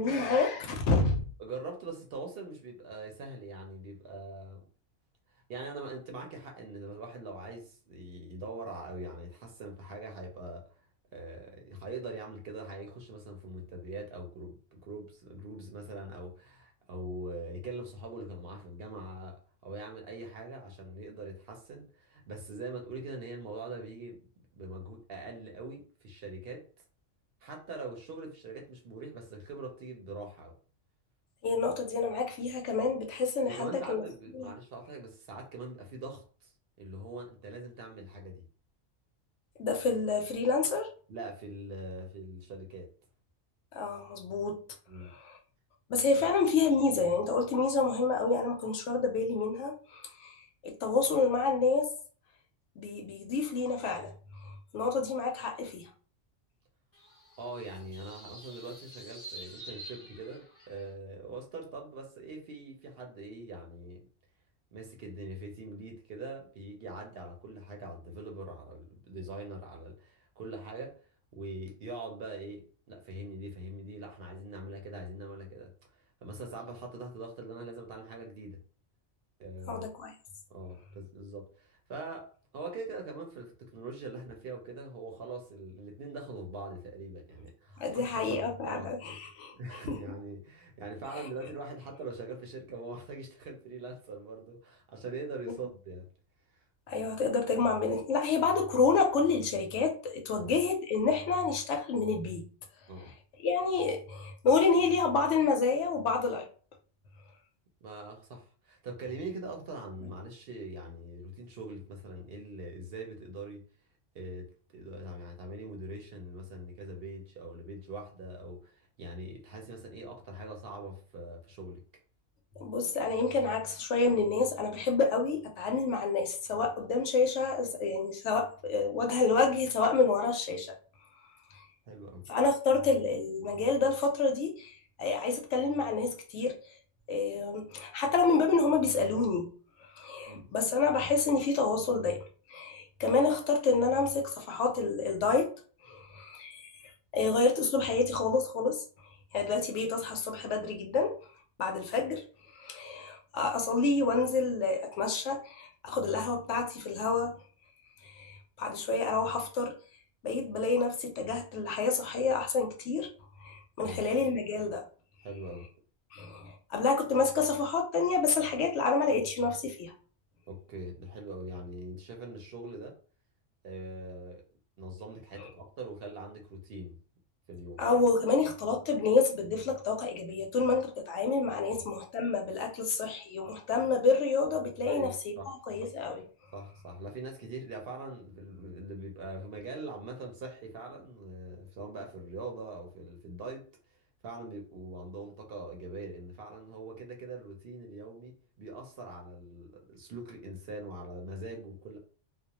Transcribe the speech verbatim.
اهو. جربت بس التواصل مش بيبقى سهل، يعني بيبقى يعني انا انت معاكي حق ان الواحد لو عايز يدور او يعني يتحسن في حاجه هيبقى آه، هيقدر يعمل كده، هيخش مثلا في منتديات او جروب جروبس جروبس مثلا، او او يكلم صحابه اللي كانوا معاه في الجامعه، او يعمل اي حاجه عشان يقدر يتحسن. بس زي ما تقولي كده ان هي الموضوع ده بيجي بمجهود اقل قوي في الشركات، حتى لو الشغل في الشركات مش مريح بس الخبره بتيجي براحه قوي. هي النقطة دي أنا معاك فيها، كمان بتحس إن وكمان حدك ساعات ب- المسؤول. معلش بقطعك، بس ساعات كمان بيبقى في ضغط اللي هو انت لازم تعمل الحاجه دي. ده في الفريلانسر. لا، في ال- في الشركات. اه مظبوط. مم. بس هي فعلا فيها ميزة، يعني انت قلت ميزة مهمة قوي انا ما كنتش واخدة بالي منها. التواصل مع الناس بي بيضيف لينا فعلا. النقطة دي معاك حق فيها. اه يعني انا اصلا دلوقتي شغال في انترنشيب كده، آه، هو ستارت اب، بس ايه، في في حد ايه يعني ماسك الدنيا في تيم ليد كده، بيجي يعدي على كل حاجه، على الديفلوبر، على الديزاينر، على ال- كل حاجه، ويقعد بقى ايه، لا فهمني دي، فهمني دي، لا احنا عايزين نعملها كده، عايزين نعملها كده. فمثلا ساعات بتحط تحت ضغط ان انا لازم اتعلم حاجه جديده. اه ده اه. كويس. آه، بس- بالظبط. فهو كده كده كمان في في التكنولوجيا اللي احنا فيها وكده، هو خلاص ال- الاتنين دخلوا في بعض تقريبا يعني. دي حتى حقيقة لو فعلا. اه يعني يعني فعلا دلوقتي الواحد حتى لو شغال في شركة هو محتاج يشتغل فريلانسر برضه عشان يقدر يصد يعني. ايوه هتقدر تجمع بين، لا هي بعد كورونا كل الشركات اه. اتوجهت ان احنا نشتغل من البيت. اه. يعني نقول ان هي ليها بعض المزايا وبعض العيوب. ما صح. طب كلميني كده اكتر عن، معلش يعني، روتين شغلك مثلا، ايه اللي ازاي بتقدري آه، تقدري تعملي- يعني تعملي مودريشن مثلا لكذا بيج او لبيج واحده، او يعني تحسي مثلا ايه اكتر حاجه صعبه في في شغلك؟ بص انا يمكن عكس شويه من الناس، انا بحب قوي اتعامل مع الناس سواء قدام شاشه، يعني سواء وجها لوجه سواء من ورا الشاشه. حلو قوي. فانا اخترت ال- المجال ده الفتره دي. آه، عايزه اتكلم مع الناس كتير. آه، حتى لو من باب ان هما بيسالوني، بس انا بحس ان في تواصل دايما. كمان اخترت ان انا امسك صفحات ال- الدايت. آه، غيرت اسلوب حياتي خالص خالص. يعني دلوقتي بقيت اصحى الصبح بدري جدا بعد الفجر، آه، اصلي وانزل آه، اتمشى، اخد القهوه بتاعتي في الهوا، بعد شويه اروح افطر. بقيت بلاقي نفسي اتجهت لحياه صحيه احسن كتير من اه. خلال المجال ده. حلو قوي. قبلها كنت ماسكه صفحات تانية بس الحاجات اللي انا ما لقيتش نفسي فيها. اوكي، ده حلو قوي. يعني انت شايف ان الشغل ده آه، نظم لك حياتك اكتر وخلى عندك روتين في اليوم؟ او كمان اختلطت بناس بتضيف لك طاقه ايجابيه. طول ما انت بتتعامل مع ناس مهتمه بالاكل الصحي ومهتمه بالرياضه بتلاقي ايوه صح. نفسيتها كويسه قوي. صح صح. لا، في ناس كتير ده فعلا اللي بيبقى في مجال عامة صحي فعلا، آه، سواء بقى في الرياضة أو في ال- في الدايت، فعلا بيبقوا عندهم طاقة إيجابية، لأن فعلا هو كده كده الروتين اليومي بيأثر على ال- سلوك الإنسان وعلى مزاجه وكل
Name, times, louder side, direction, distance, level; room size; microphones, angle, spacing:
voice 1, 0.0-1.2 31.4-34.0 34.3-34.5 39.6-40.9 43.8-44.6 45.0-45.4 45.9-50.3 50.6-51.9 52.8-54.1 54.4-55.9 79.7-80.1 87.8-90.0 96.9-102.5 103.4-106.5 122.6-130.7 132.3-136.6 137.1-139.5 140.0-145.5 145.8-146.7 147.1-148.8 149.3-151.2 151.6-152.2 152.5-157.4 158.0-159.7 160.2-163.1 163.4-164.9 166.1-169.9 177.8-186.3, left 4 dB, 75° left, 0.9 m, -29 dB
voice 2, 1.4-4.6 5.5-10.7 11.1-19.4 19.6-24.2 24.5-26.7 27.4-30.6 33.5-36.5 36.8-38.4 41.1-42.9 44.9-45.1 46.2-46.3 57.4-64.0 64.7-71.0 71.3-75.7 76.2-78.6 79.4-79.9 80.5-88.9 89.5-96.1 100.3-100.5 102.9-103.1 107.8-113.6 114.1-121.8 131.9-132.3 140.3-140.5 163.8-164.0 165.2-165.7 170.5-173.0 173.6-174.4 174.8-177.0 177.5-177.8 181.7-181.8 184.8-185.5 186.5-193.7 194.2-202.0, right 2 dB, 60° right, 0.7 m, -42 dB
sound 1, 56.9-60.9, right 1 dB, 15° left, 0.6 m, -48 dB
2.4 x 2.1 x 2.8 m
omnidirectional pair, 1.2 m